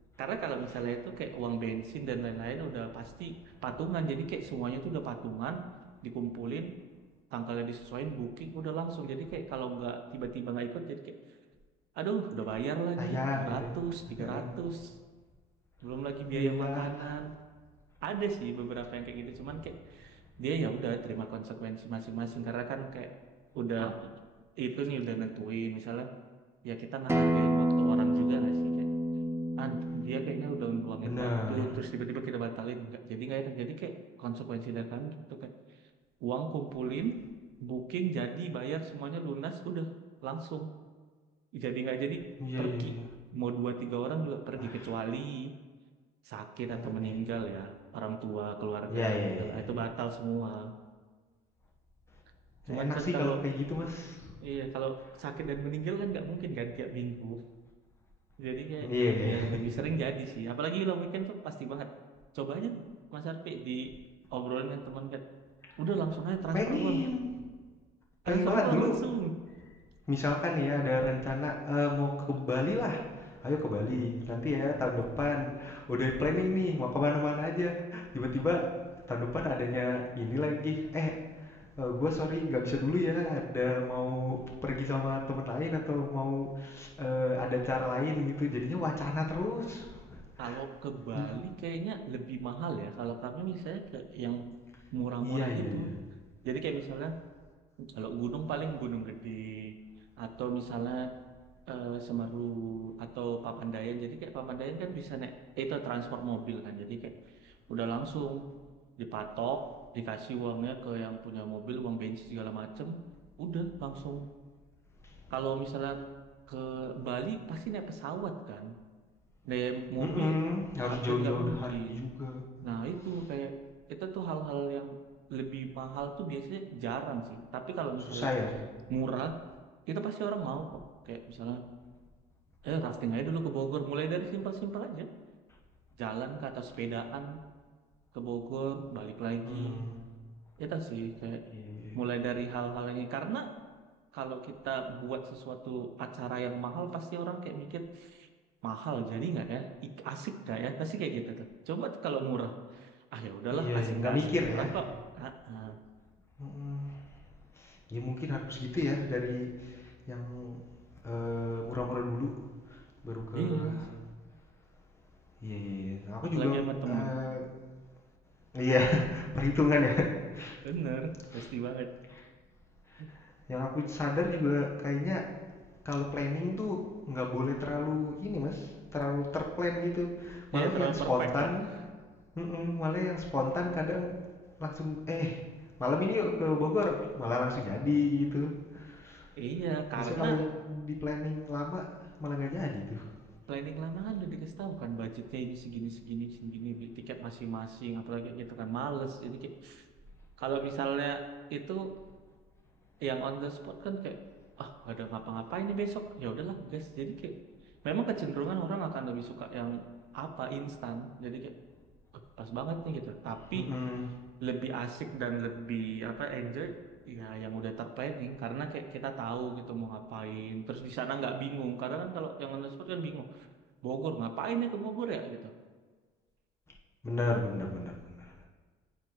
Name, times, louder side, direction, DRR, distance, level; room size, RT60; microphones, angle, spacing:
voice 1, 0.2-3.4 3.6-5.6 6.0-6.7 7.3-11.2 12.0-14.9 15.8-17.3 18.0-23.1 23.5-24.1 24.6-26.1 26.6-28.9 29.6-35.5 36.2-37.2 37.6-39.9 40.2-40.7 41.5-42.2 42.6-42.9 43.3-45.5 46.3-50.7 52.7-53.4 54.4-57.4 58.4-58.9 59.2-61.9 62.3-62.8 63.1-63.9 64.3-65.2 65.8-67.0 68.2-69.3 72.2-72.3 73.8-74.0 90.4-94.6 94.9-95.9 96.4-97.1 97.8-99.7 100.2-101.1 101.7-107.1 107.4-108.4 109.0-109.6 109.9-113.0 113.4-114.3 115.3-116.0 116.5-118.8 119.4-120.4 120.8-122.0 122.6-123.5 123.9-125.0 125.3-128.3 128.9-129.3 129.9-130.8 131.1-131.6 132.6-135.1 136.0-137.4 138.1-139.9 140.6-141.4 141.9-143.5 144.1-148.3 148.6-154.8 155.2-155.8 163.3-163.8 166.3-167.2 170.6-171.9 173.0-173.1 180.5-181.5 189.4-190.4 193.5-199.8 200.4-201.2 201.5-201.9 203.0-204.2 204.6-207.3 207.8-209.8 210.1-211.5 212.4-213.7 214.4-216.7 217.0-223.5 223.8-225.5, right 7 dB, 85° right, 8 dB, 0.6 m, -36 dB
voice 2, 13.0-13.7 14.2-14.5 16.3-17.2 31.0-31.7 42.4-43.0 44.6-44.9 46.7-47.2 48.9-49.8 52.7-54.3 58.8-59.8 65.7-65.8 66.5-67.3 68.3-69.0 70.1-78.7 79.1-90.6 91.1-91.4 95.2-95.9 120.0-122.4 128.1-128.6 139.4-140.0 141.5-142.0 153.5-154.8 156.4-157.0 157.6-160.6 161.0-162.3 162.7-163.7 165.4-167.4 168.5-170.6 171.3-171.5 172.9-175.3 175.8-181.7 182.4-184.2 184.6-185.4 185.8-189.3 190.0-191.9 192.2-193.0 213.5-214.0 227.0-228.5, left 2 dB, 15° left, -1 dB, 1.1 m, -32 dB
Acoustic guitar, 27.1-32.3, right 1 dB, 15° right, 0.5 m, -30 dB
10.0 x 4.4 x 3.1 m, 1.4 s
cardioid pair, 110°, 17 cm